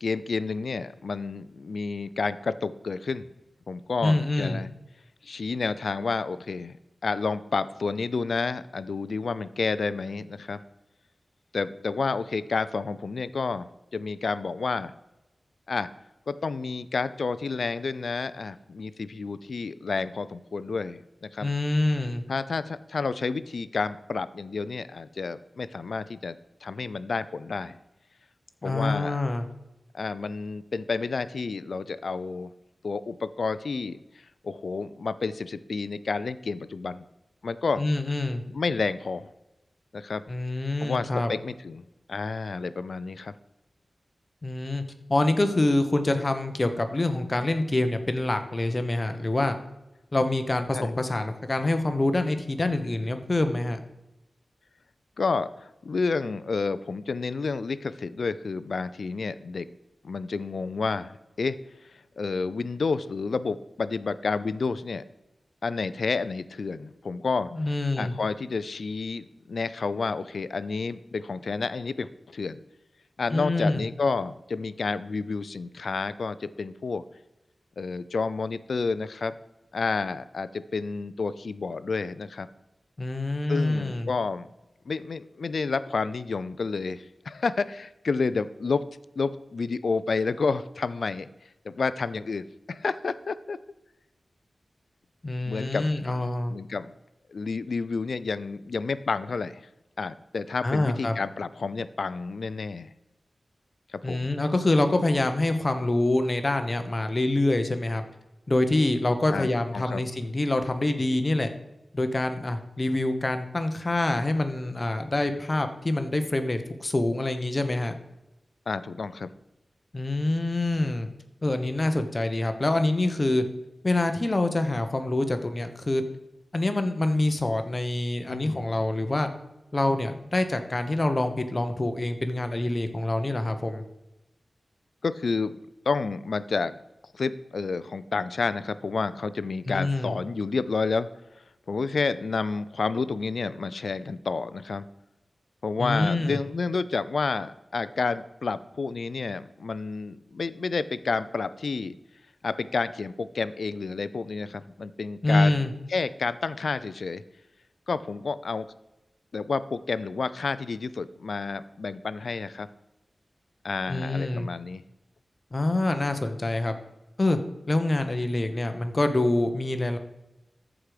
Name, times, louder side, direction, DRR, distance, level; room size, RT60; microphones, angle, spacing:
voice 1, 0.0-3.3 3.7-4.7 5.2-6.8 7.0-10.6 11.5-14.9 15.7-15.9 16.3-21.5 22.3-26.3 26.6-27.8 28.6-29.2 29.9-32.5 32.8-34.0 34.4-37.0 37.4-37.8 38.5-39.3 39.9-40.2 40.8-41.8 42.1-43.3 50.7-50.9 55.2-59.6 60.0-61.6 62.2-65.0 65.6-67.5 68.0-72.6 73.2-77.0 77.8-79.3 79.7-82.5 83.5-84.5 84.9-88.8 89.2-91.3 91.6-93.6 95.5-95.9 96.5-96.9 97.3-99.6 100.0-102.9 103.9-104.3 109.3-109.5 109.7-110.0 118.7-119.3 128.3-128.8 135.0-135.6 135.9-136.7 137.1-141.1 141.7-144.8 145.6-151.9 152.4-157.2 157.9-158.7 159.3-162.7 163.6-164.8, left 4 dB, 80° left, 14 dB, 0.4 m, -30 dB
voice 2, 4.0-4.6 21.4-22.2 28.6-29.5 37.8-38.4 40.3-41.3 44.4-44.8 45.1-49.6 50.1-53.8 67.5-68.1 73.3-73.9 83.0-84.1 95.2-96.6 100.6-101.2 104.0-108.0 108.5-111.5 111.9-117.9 119.9-121.1 121.4-123.4 123.8-126.0 126.5-129.3 129.7-133.8 139.7-140.1 145.8-146.4 155.2-155.7 163.9-164.5 165.5-166.7 167.2-167.4 167.7-170.0, left 2 dB, 35° left, 7 dB, 1.1 m, -26 dB
14.0 x 5.0 x 5.0 m, 0.96 s
wide cardioid pair, 85°, 0 cm